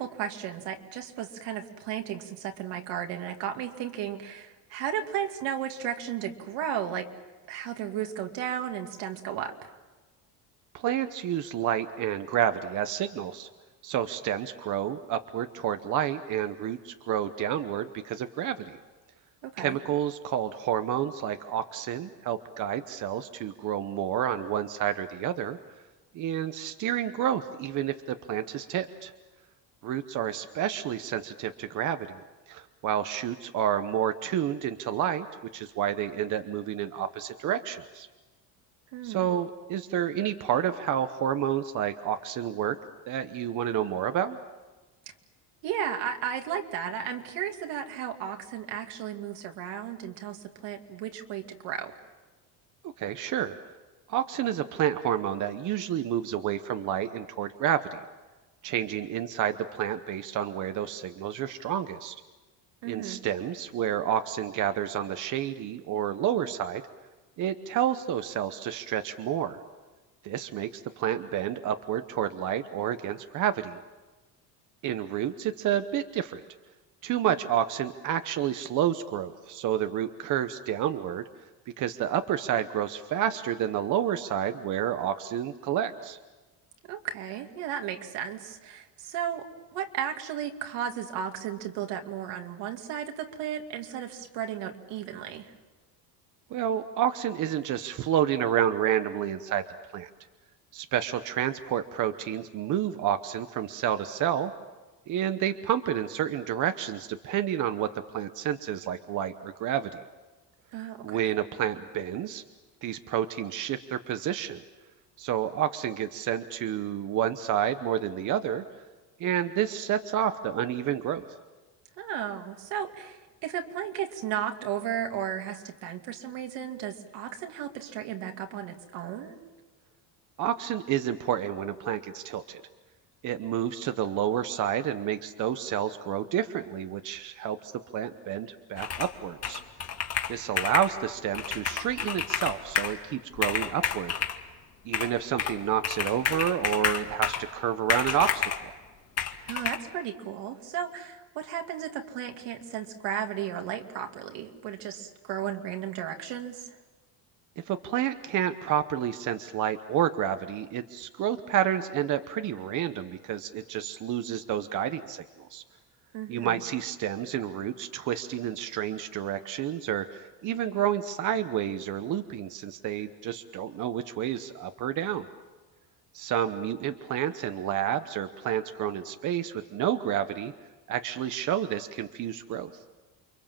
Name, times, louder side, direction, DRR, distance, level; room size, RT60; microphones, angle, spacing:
voice 1, 0.0-7.1 7.5-9.7 19.4-19.8 38.9-39.4 45.6-51.9 62.8-63.2 86.9-89.5 89.7-95.5 110.7-111.2 122.0-129.4 149.4-156.7 166.1-166.6, right 10 dB, 80° right, 4 dB, 2.7 m, -34 dB
voice 2, 10.7-13.5 13.8-18.8 19.6-25.6 26.1-29.1 29.8-32.2 32.5-35.3 35.5-38.1 39.0-42.8 43.1-44.4 53.0-53.6 54.1-58.0 58.6-62.1 62.8-66.8 67.4-69.6 70.2-73.8 74.8-76.4 77.0-81.2 81.8-86.2 96.5-99.6 99.9-100.1 100.7-104.5 105.1-110.0 111.0-112.4 112.8-114.6 115.2-118.6 119.2-121.3 130.4-132.6 133.2-139.6 140.3-144.1 144.8-148.7 157.6-165.6 166.3-175.3 176.1-180.5 180.9-182.7, right 10 dB, 45° right, 9 dB, 1.0 m, -29 dB
Computer keyboard, 138.8-139.2 139.4-140.9 141.3-143.0 143.3-144.4 144.9-145.6 145.8-147.5 147.9-148.6 149.2-149.8, left 7 dB, 35° left, 2.1 m, -30 dB
29.5 x 24.5 x 7.4 m, 1.2 s
cardioid pair, 160°, 41 cm